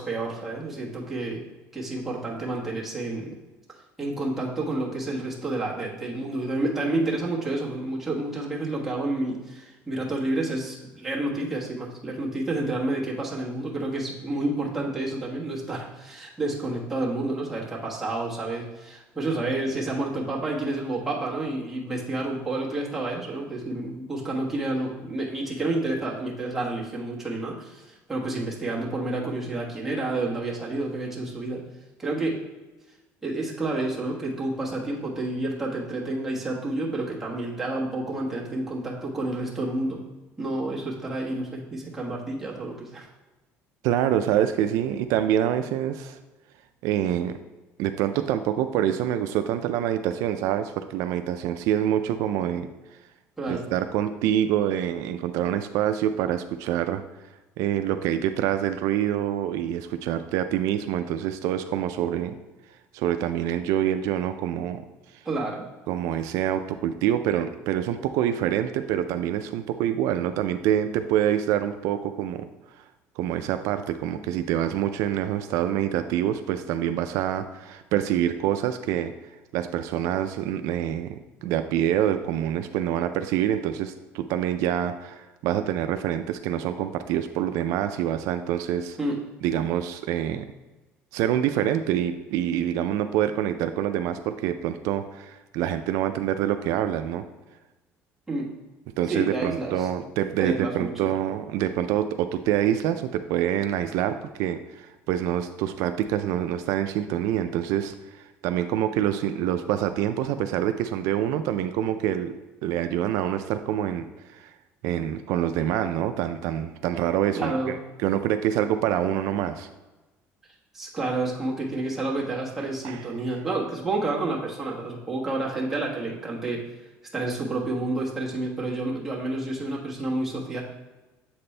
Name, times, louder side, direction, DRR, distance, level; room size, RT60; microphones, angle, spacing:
voice 1, 0.0-1.4 1.7-3.4 4.0-31.6 32.0-32.4 33.2-40.0 40.4-43.1 53.4-53.6 65.2-65.7 89.0-89.2 98.3-98.5 99.1-99.9 100.4-101.1 117.4-117.7 120.7-126.6 127.1-130.6, right 2 dB, 5° right, -5 dB, 1.3 m, -29 dB
voice 2, 43.8-46.2 46.8-47.4 47.8-52.7 53.5-57.0 57.6-62.3 62.9-64.8 65.9-72.5 73.2-79.1 79.5-89.0 89.4-90.5 91.1-97.2 99.0-112.3 112.6-114.5 114.8-119.7 122.8-123.0, right 10 dB, 80° right, 9 dB, 0.3 m, -26 dB
7.5 x 4.2 x 3.2 m, 1.1 s
cardioid pair, 150°, 5 cm